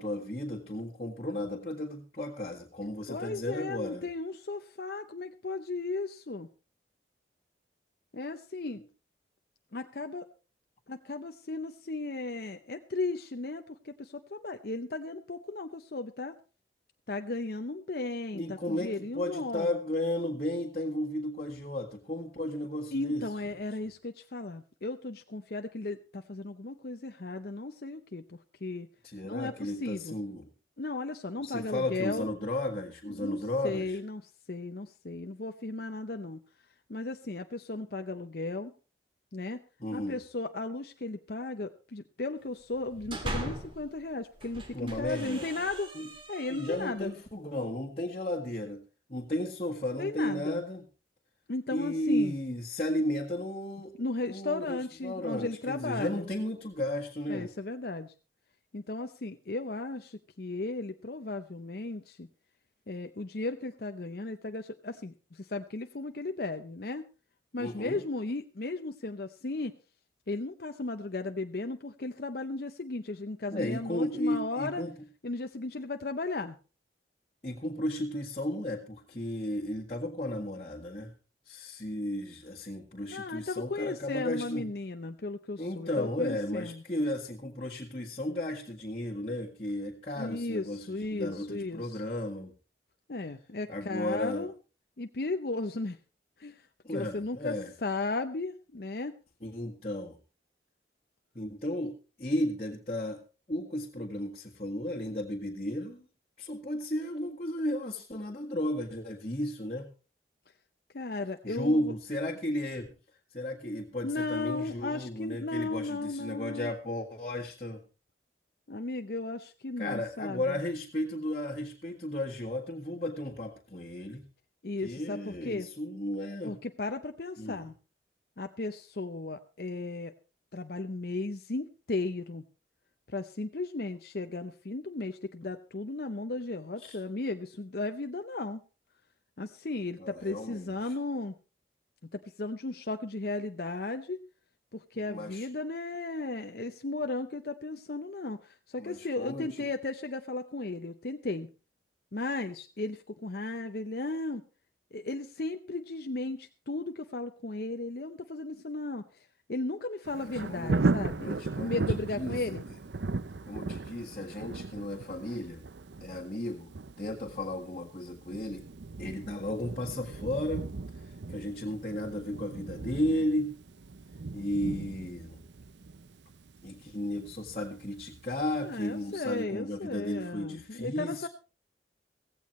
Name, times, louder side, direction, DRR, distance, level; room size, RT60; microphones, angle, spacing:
voice 1, 0.0-4.1 8.7-8.8 18.3-23.3 29.0-30.5 31.4-34.0 39.8-40.2 44.7-45.6 45.9-46.1 46.5-48.8 49.1-50.8 51.7-54.0 54.3-57.5 67.6-68.0 73.5-74.9 77.4-81.1 81.5-84.7 85.6-92.5 93.7-94.5 96.8-97.7 99.4-100.2 101.4-103.2 103.5-106.1 106.4-109.9 111.4-112.9 113.3-117.8 119.8-124.2 124.8-126.6 127.4-127.6 136.8-137.0 140.0-140.9 145.0-145.5 148.8-149.5 160.2-160.8 161.2-162.4 163.5-165.6 166.0-166.7 167.0-168.6 169.0-170.7 170.9-173.6 174.3-175.4 176.6-181.3, left 1 dB, 35° left, -4 dB, 1.8 m, -34 dB
voice 2, 3.1-6.5 8.1-8.8 9.7-10.3 10.9-16.4 17.1-19.7 22.9-28.9 29.2-30.1 30.8-32.3 33.1-33.4 33.6-36.4 36.9-38.7 39.3-39.6 39.9-45.9 46.3-47.1 50.0-50.6 51.5-52.3 54.0-56.3 57.3-58.1 58.7-62.3 62.9-67.1 67.5-69.7 70.3-74.8 75.2-76.6 83.1-86.8 90.2-92.0 93.1-94.5 95.0-96.0 96.4-97.5 97.8-99.1 110.9-111.9 114.0-116.7 118.7-120.6 124.6-125.7 126.4-127.7 128.4-130.1 130.5-132.4 133.1-138.6 139.4-141.3 142.1-144.2 144.7-151.5 152.1-154.4 154.9-162.6 178.6-181.3, left 2 dB, 55° left, 7 dB, 0.7 m, -35 dB
sound 1, 42.7-43.8 44.3-47.2, right 1 dB, 30° right, 2.4 m, -40 dB
Thunder, 160.0-178.8 179.3-179.4, right 3 dB, 75° right, 0.7 m, -37 dB
16.5 x 16.0 x 3.2 m, 0.33 s
head